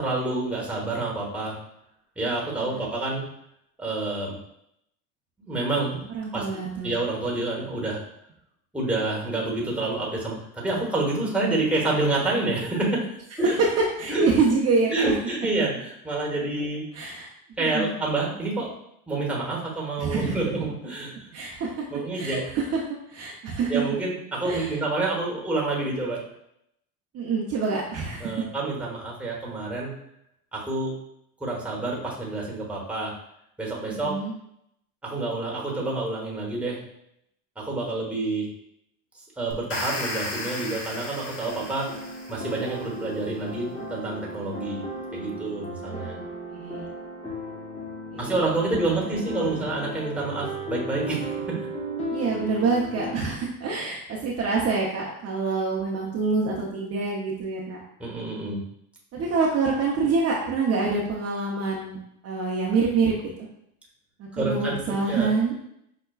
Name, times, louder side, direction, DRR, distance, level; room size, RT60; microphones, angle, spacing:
voice 1, 0.0-1.6 2.2-3.3 3.8-4.4 5.4-6.0 6.3-6.4 6.8-8.0 8.7-13.1 13.4-13.6 14.1-14.2 14.9-16.8 17.6-18.7 19.1-21.3 21.9-22.4 23.7-26.3 28.2-29.9 30.5-30.9 31.4-33.1 33.6-34.2 35.0-36.8 37.6-38.5 39.4-42.0 42.3-44.8 45.1-46.2 48.2-51.7 58.0-58.6 64.3-65.4, right 2 dB, 5° right, -3 dB, 1.1 m, -28 dB
voice 2, 6.1-7.0 13.4-15.1 16.9-17.3 17.6-17.9 20.0-20.4 21.3-21.7 22.1-22.8 23.1-23.8 24.4-24.8 27.1-28.3 33.9-34.3 45.8-46.9 48.1-48.3 49.4-49.6 52.1-57.8 59.1-62.0 62.2-63.1 64.2-65.6, right 4 dB, 35° right, -4 dB, 0.6 m, -26 dB
sound 1, 39.5-42.7, left 2 dB, 70° left, 1.1 m, -34 dB
sound 2, 41.5-53.2, equal, 15° left, 0.5 m, -35 dB
5.6 x 2.2 x 2.3 m, 0.77 s
supercardioid pair, 95°, 45 cm